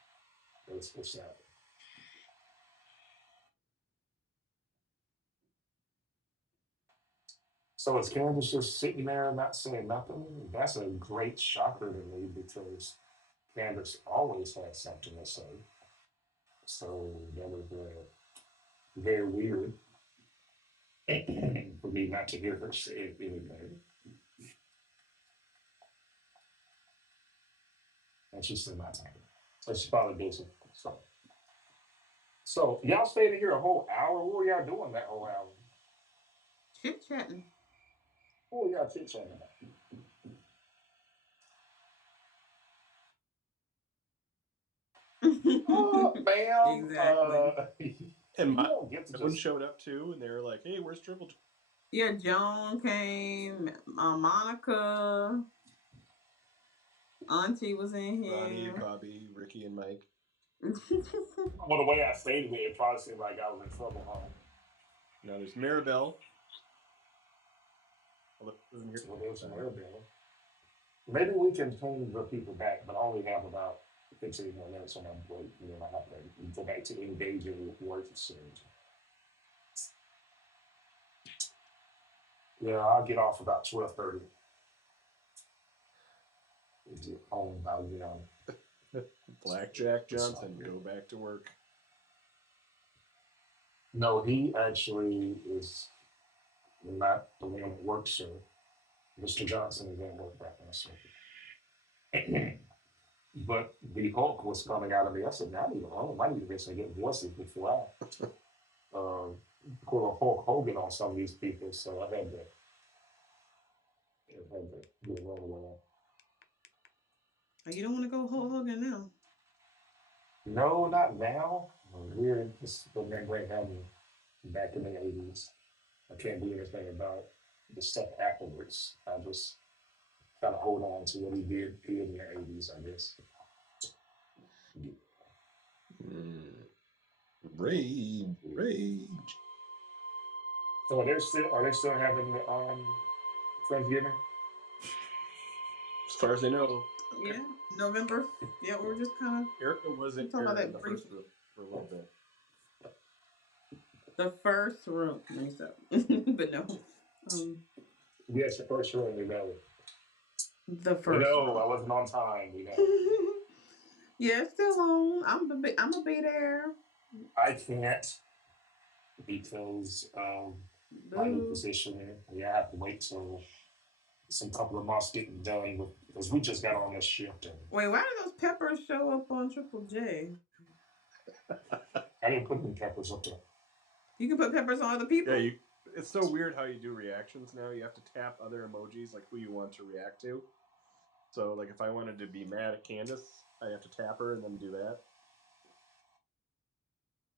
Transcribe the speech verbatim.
that was supposed to happen. So is Candace just sitting there not saying nothing? That's a great shocker to me because Candace always had something to say. So that was uh, very weird for me not to hear her say anything. And she's still not talking. So she's probably busy. So, so y'all stayed in here a whole hour. What were y'all doing that whole hour? Chit chatting. What were y'all chit chatting about? Oh, bam. Exactly. Uh, and my one just... showed up too, and they were like, "Hey, where's Triple J?" Yeah, Joan came. Uh, Monica, Auntie was in here. Ronnie, Bobby, Ricky, and Mike. Well, the way I stated it, it probably seemed like I was in trouble, huh? No, there's Maribel. Well, there's Maribel. Maybe we can ping the people back, but I only have about fifteen more minutes on my break, and then I have to go back to engaging with work soon. Yeah, I'll get off about twelve thirty. Get home about then. Blackjack Johnson, go back to work. No, he actually is not the one that works, sir. Mister Johnson is at work right now, sir. But the Hulk was coming out of me. I said, now I need to home. I need to listen to get voices before I uh, pull a Hulk Hogan on some of these people. So I had to, I had to do a roll around. You don't want to go Hulk Hogan now? No, not now. We're just the men great having back in the eighties. I can't do anything about the stuff afterwards. I just kind of hold on to what he did in the eighties, I guess. Mm. Rage, rage. So are they still are they still having the um Friendsgiving? As far as they know. Yeah, November. Yeah, we were just kind of. Erica wasn't talking about that in the first room for a little bit. The first room, so. But no. Um, yes, the first room, we know. The first. No, room. I wasn't on time. We know. Yeah, it's still on. I'm a be, I'm gonna be there. I can't because um, my new position. We have to wait till some couple of months getting done with because we just got on this shift. And wait, why did those peppers show up on Triple J? I didn't put any peppers up there. You can put peppers on other people. Yeah, you, it's so weird how you do reactions now. You have to tap other emojis like who you want to react to. So, like, if I wanted to be mad at Candace, I have to tap her and then do that.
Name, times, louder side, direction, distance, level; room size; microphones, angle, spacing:
voice 1, 0.7-1.3 7.8-12.9 13.6-15.6 16.7-18.0 19.0-19.7 21.1-23.8 28.3-29.1 29.7-30.5 30.7-31.0 32.5-35.5 38.5-39.5 45.7-47.9 48.5-48.9 49.2-49.3 61.6-64.3 69.0-70.0 71.1-73.7 74.2-78.5 79.8-79.9 82.6-84.2 86.9-88.2 90.2-90.3 90.6-90.7 93.9-95.9 96.8-98.4 99.2-100.9 102.1-102.6 103.3-107.9 108.9-109.4 109.6-112.4 114.3-115.7 120.4-121.6 121.9-123.9 124.4-125.5 126.2-127.2 127.8-129.5 130.4-133.1 133.8-133.9 134.7-134.9 138.4-138.6 140.9-143.0 143.7-144.2 148.8-148.9 151.7-151.8 155.3-155.4 157.3-157.4 158.3-159.6 159.9-160.0 161.1-162.8 167.3-168.2 169.3-170.6 171.1-173.4 174.3-175.9 176.1-177.7 182.2-183.3, right 1 dB, 15° right, 1.2 m, -34 dB
voice 2, 1.8-2.2 36.8-37.4 45.2-46.1 46.6-47.5 51.9-55.4 57.3-58.8 60.6-61.5 81.3-81.4 117.7-119.1 147.2-148.3 148.6-149.5 150.3-151.0 154.2-156.7 157.3-157.6 160.7-161.5 162.8-163.4 164.2-166.7 167.1-167.3 170.9-171.6 177.7-180.4 184.2-185.4, left 3 dB, 55° left, 0.6 m, -32 dB
voice 3, 24.1-24.5 39.6-40.4 48.3-48.7 49.2-51.3 58.3-60.0 65.2-66.1 68.4-69.0 69.4-69.6 88.5-88.6 88.9-89.1 89.4-91.5 101.0-101.6 108.2-108.3 134.5-134.7 136.0-136.7 137.5-139.2 144.8-146.8 149.6-151.2 151.6-152.0 173.4-173.6 181.1-182.1 185.3-185.5 185.9-190.4 191.3-195.0, right 4 dB, 45° right, 0.3 m, -37 dB
sound 1, 60.9-62.3 63.6-64.5, right 2 dB, 90° right, 0.6 m, -48 dB
sound 2, 139.1-150.0, right 2 dB, 65° right, 1.3 m, -38 dB
4.2 x 2.6 x 2.9 m
head